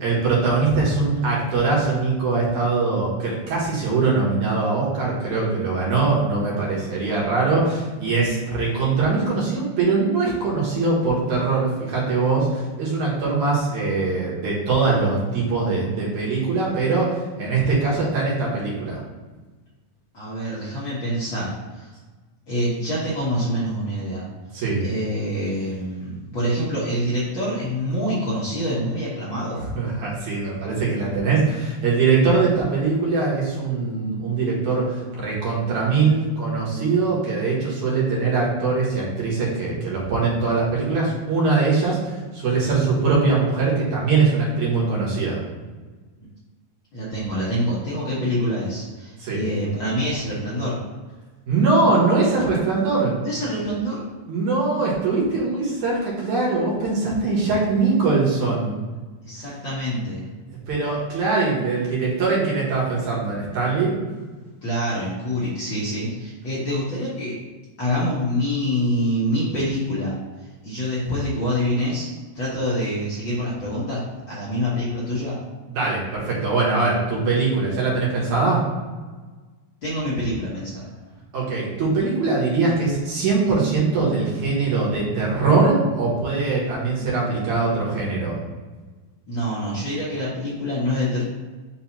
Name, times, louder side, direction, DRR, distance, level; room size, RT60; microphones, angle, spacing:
voice 1, 0.0-19.0 24.5-24.8 29.8-45.4 49.2-49.4 51.5-53.1 54.3-58.7 60.7-64.0 75.7-78.6 81.3-88.4, right 4 dB, 60° right, -5 dB, 2.8 m, -22 dB
voice 2, 20.1-21.9 22.5-24.3 24.8-29.6 46.2-46.3 46.9-50.8 53.2-54.0 59.2-60.3 64.6-67.4 67.8-70.1 70.6-72.1 72.3-74.0 74.3-75.4 79.8-80.9 89.3-91.2, equal, 60° left, -9 dB, 1.2 m, -26 dB
6.1 x 2.8 x 5.6 m, 1.3 s
omnidirectional pair, 4.0 m